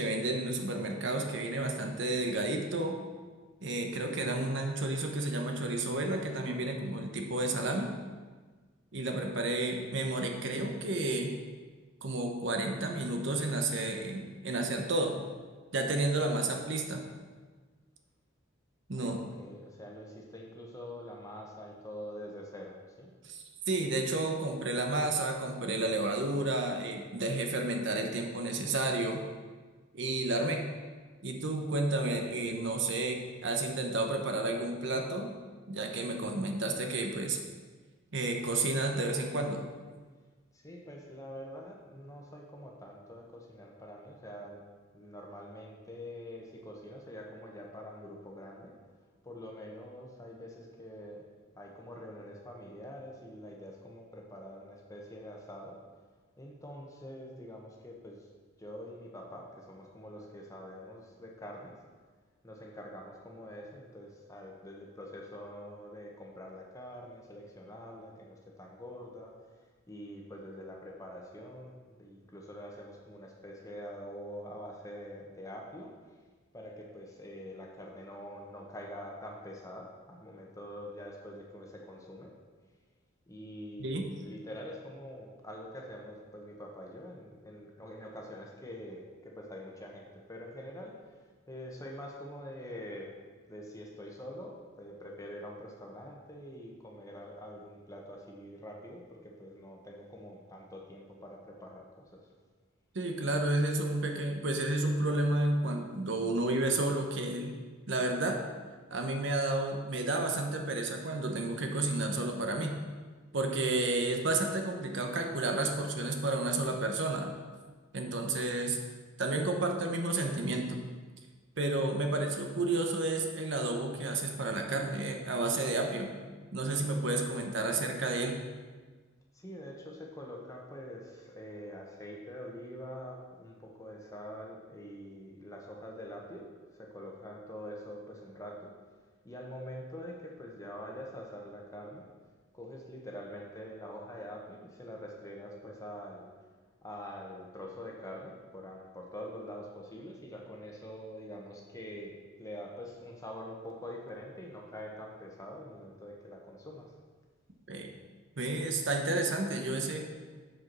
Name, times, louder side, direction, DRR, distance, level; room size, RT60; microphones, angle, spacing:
voice 1, 0.0-2.9 3.6-7.9 8.9-11.3 12.0-15.1 15.7-17.0 18.9-19.2 23.2-29.2 29.9-30.6 31.2-35.3 35.7-37.4 38.1-39.6 83.8-84.1 102.9-107.5 107.9-108.4 108.9-112.8 113.3-117.3 117.9-118.8 119.2-120.8 121.6-126.1 126.5-128.4 157.7-157.9 158.4-160.0, right 2 dB, 65° right, 3 dB, 0.9 m, -31 dB
voice 2, 18.9-23.1 36.2-36.4 40.5-44.6 44.9-48.7 49.2-51.3 51.5-55.8 56.4-58.3 58.6-61.7 62.4-69.3 69.6-75.9 76.5-82.3 83.3-102.3 129.3-136.5 136.7-138.7 139.2-142.1 142.5-146.2 146.8-156.9, equal, 15° left, -1 dB, 1.1 m, -45 dB
7.9 x 4.8 x 6.1 m, 1.4 s
head